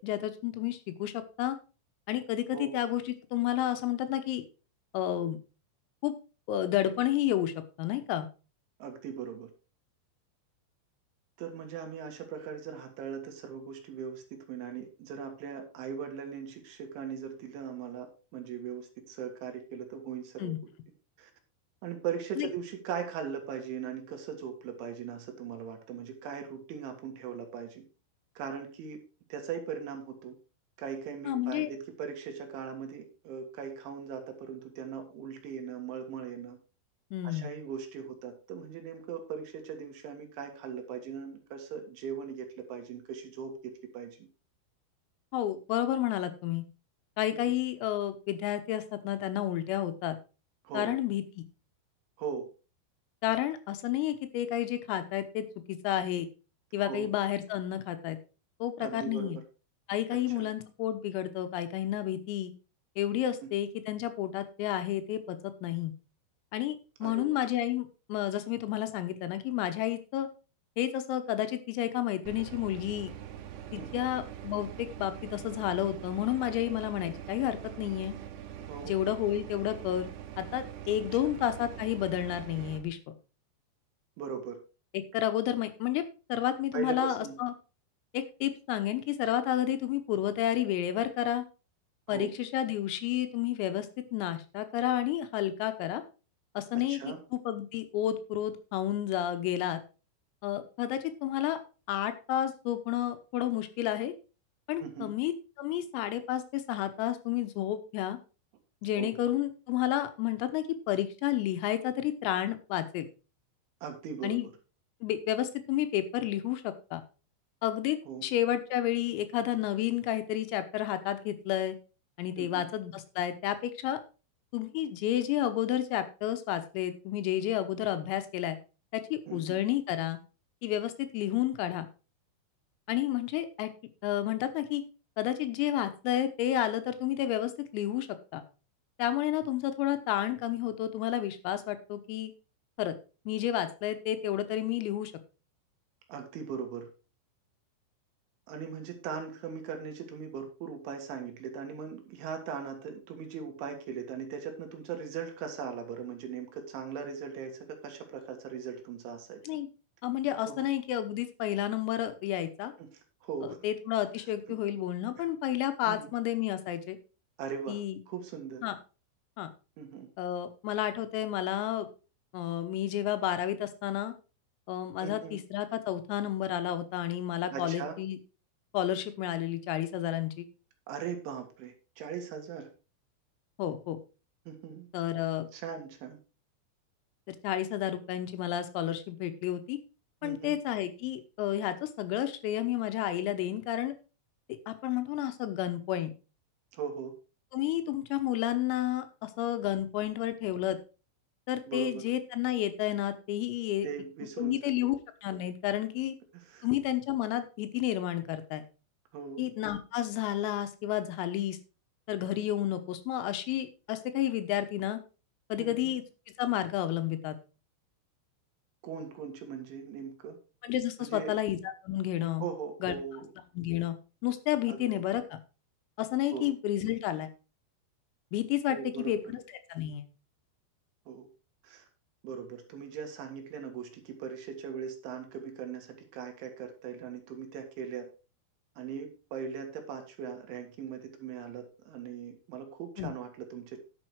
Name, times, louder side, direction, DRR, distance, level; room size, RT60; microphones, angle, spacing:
voice 1, 0.0-1.6 2.1-4.5 4.9-5.4 6.0-6.1 6.5-7.5 7.8-8.3 20.4-20.6 22.4-22.5 31.3-31.7 37.1-37.5 45.3-46.7 47.2-50.2 50.7-51.4 53.2-56.3 56.7-58.2 58.6-59.4 59.9-62.5 63.0-65.9 66.5-70.3 70.8-73.1 73.7-78.2 78.9-80.1 80.4-83.2 84.9-86.0 86.3-87.5 88.1-91.5 92.1-93.9 94.1-96.0 96.6-97.0 97.3-99.8 100.4-101.6 101.9-104.1 104.7-105.3 105.6-108.2 108.8-113.1 114.2-114.5 115.0-117.0 117.6-121.8 122.2-124.0 124.5-128.6 128.9-130.2 130.6-131.9 132.9-133.7 134.0-134.8 135.2-138.4 139.0-142.3 142.8-142.9 143.3-145.1 159.5-159.7 160.0-162.7 163.4-167.0 167.7-168.0 168.6-168.8 169.4-169.5 170.2-171.9 172.3-174.1 174.7-178.2 178.7-180.5 183.6-184.0 184.9-185.5 187.3-189.8 190.2-193.9 194.5-196.1 197.5-200.8 201.5-203.9 204.4-205.0 205.2-206.2 206.6-208.7 209.4-211.6 212.1-215.0 215.5-216.0 216.4-217.4 220.6-222.5 222.8-222.9 223.6-224.0 224.2-225.4 226.0-227.3 228.3-229.4 229.7-230.1 243.0-243.1, left 12 dB, 85° left, 9 dB, 3.8 m, -31 dB
voice 2, 8.8-9.5 11.4-20.6 21.2-21.3 21.8-27.8 28.4-29.0 29.3-30.4 30.8-36.6 37.2-44.3 47.4-47.5 50.7-50.9 52.2-52.5 56.8-57.1 58.8-59.4 60.4-60.5 67.0-67.4 73.8-74.1 78.7-78.9 81.3-81.4 84.2-84.6 86.7-87.3 92.1-92.3 96.9-97.2 104.8-105.1 109.0-109.1 113.8-114.4 118.1-118.3 122.4-122.7 129.3-129.4 146.1-146.9 148.5-159.4 160.4-160.7 162.8-162.9 163.2-163.6 165.2-165.3 165.8-166.1 167.4-167.8 168.1-168.6 169.8-170.1 175.0-175.4 177.5-178.0 180.9-182.7 184.5-184.9 185.5-186.2 190.2-190.6 196.7-197.1 201.7-202.0 203.8-204.7 206.3-206.7 209.1-209.5 215.6-215.9 218.8-220.4 221.0-221.4 222.4-223.3 224.7-225.0 226.3-226.5 228.7-229.4 231.1-231.3 231.6-231.9 232.2-238.1 238.8-243.8, right 7 dB, 70° right, 5 dB, 3.8 m, -39 dB
sound 1, 72.3-82.8, right 10 dB, 85° right, 3.9 m, -43 dB
11.0 x 6.8 x 4.6 m, 0.32 s
omnidirectional pair, 5.9 m